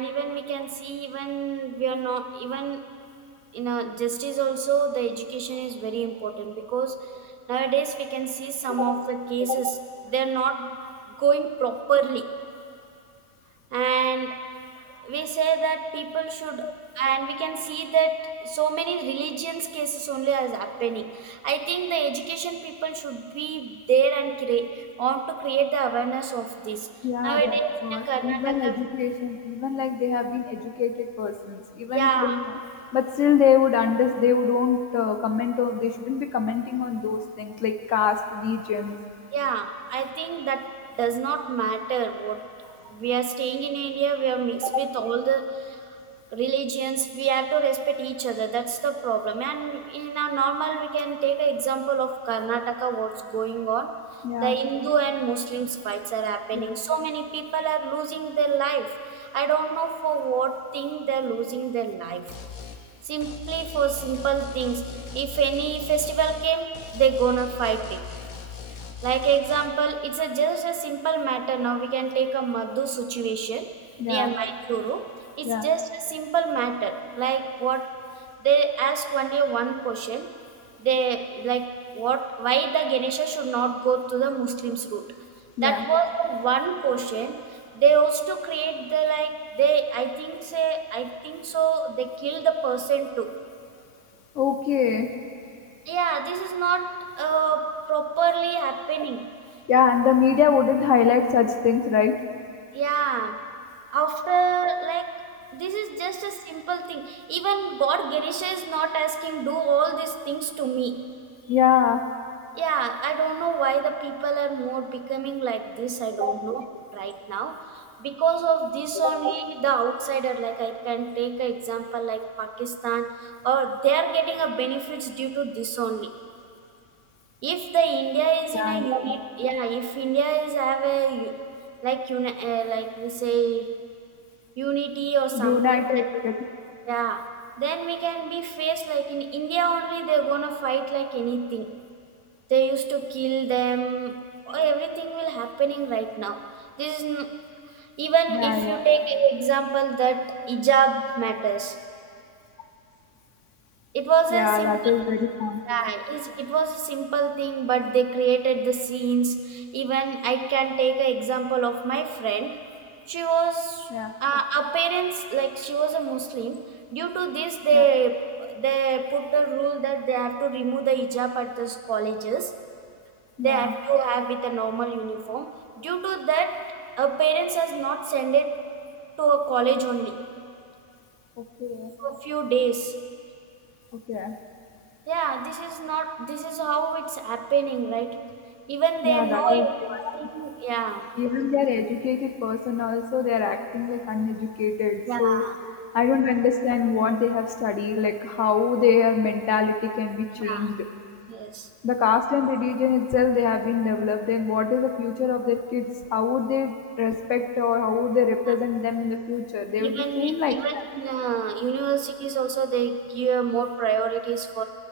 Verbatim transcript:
Even we can see, even we are not, even in a justice also, the education is very important, because nowadays we can see some of the cases they are not going properly, and we say that people should, and we can see that so many religions cases only is happening. I think the education people should be there and create, want to create the awareness of this. Yeah, Nowadays that's in what. Even Karnataka, education, even like they have been educated persons, even yeah, till, but still they would under, they would don't uh, comment on. They shouldn't be commenting on those things like caste, religions. yeah, I think that does not matter what we are staying in India, we are mixed with all the religions, we have to respect each other. That's the problem. And in a normal, we can take an example of Karnataka, what's going on. The Yeah, Hindu and Muslims fights are happening. So many people are losing their life. I don't know for what thing they're losing their life. Simply for simple things. If any festival came, they're gonna fight it. Like example, it's a, just a simple matter. Now we can take a Madhu situation near yeah, Mysuru. It's yeah, just a simple matter. Like what they ask only one question. They like what, why the Ganesha should not go to the Muslims route. yeah, That was the one question. They also create the like they I think say I think so they kill the person too. okay. Yeah, this is not uh, properly happening. Yeah, and the media wouldn't highlight such things, right? Yeah, after like this is just a simple thing. Even God Ganesha is not asking do all these things to me. Yeah, Yeah, I don't know why the people are more becoming like this. I don't know right now. Because of this only the outsider, like I can take an example like Pakistan, or they are getting a benefits due to this only. If the India is in a yeah, unit, yeah, if India is have a u- like uni, uh, like we say unity or something like, united. yeah, then we can be faced like in India only they're gonna fight like anything. They used to kill them, or everything will happening right now. This is n- even Yeah, if you yeah, take an example that hijab matters, it was a yeah. That simple, is very fun. yeah, it, is, it was a simple thing, but they created the scenes. Even I can take an example of my friend. She was, Yeah, uh, her parents, like she was a Muslim. Due to this, yeah, they they put the rule that they have to remove the hijab at the colleges. They yeah, have to have with a normal uniform. Due to that, her parents has not sent it to a college only okay, for a few days. okay. Yeah, this is not, this is how it's happening, right? Even they Yeah, know that is everything. Yeah, even they are educated person also they are acting like uneducated. So yeah, I don't understand what they have studied, like how their mentality can be yeah, changed. yes, The caste and religion itself they have been developed. Then what is the future of their kids? How would they respect or how would they represent them in the future? They would be even seen like even in uh, universities also they give more priorities for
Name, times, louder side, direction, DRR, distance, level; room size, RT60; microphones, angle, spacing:
voice 1, 0.0-2.8 3.5-7.1 7.5-9.8 10.0-10.8 11.2-12.3 13.7-14.5 14.9-16.7 17.0-26.9 27.2-28.7 31.9-32.4 39.3-42.4 42.8-45.8 46.3-54.0 54.4-62.2 63.1-68.1 69.0-73.7 74.1-75.1 75.4-75.8 76.1-78.0 78.4-80.3 80.8-85.1 85.6-93.4 95.9-99.3 102.7-103.4 103.9-105.2 105.5-111.0 112.6-116.7 116.9-117.6 118.0-126.1 127.4-131.4 131.8-133.8 134.6-135.8 136.9-141.7 142.5-146.5 146.8-147.4 148.0-151.8 153.9-154.8 155.7-162.6 163.1-163.9 164.2-172.5 173.4-176.7 177.0-178.7 179.2-180.2 182.0-182.9 185.1-188.2 188.7-189.7 190.1-191.1 195.1-195.6 200.4-200.7 201.3-201.7 208.5-208.6 209.8-214.6, right 7 dB, 85° right, 8 dB, 1.2 m, -25 dB
voice 2, 27.0-27.5 27.8-32.5 32.9-39.0 44.7-44.8 54.2-54.5 56.5-56.8 74.0-74.3 75.4-75.6 85.6-85.8 94.4-95.1 99.7-102.2 111.5-112.0 119.0-119.1 128.5-128.8 135.3-136.3 148.3-148.8 154.3-155.9 163.9-164.1 167.7-167.8 173.4-173.7 181.6-181.9 184.1-184.3 189.0-190.0 191.2-195.5 195.9-200.8 201.8-210.8, left 7 dB, 65° left, 7 dB, 1.0 m, -23 dB
sound 1, 62.3-62.8 63.2-66.5 66.7-69.7, left 6 dB, 85° left, 1.4 m, -39 dB
21.5 x 11.5 x 3.2 m, 2.5 s
omnidirectional pair, 1.5 m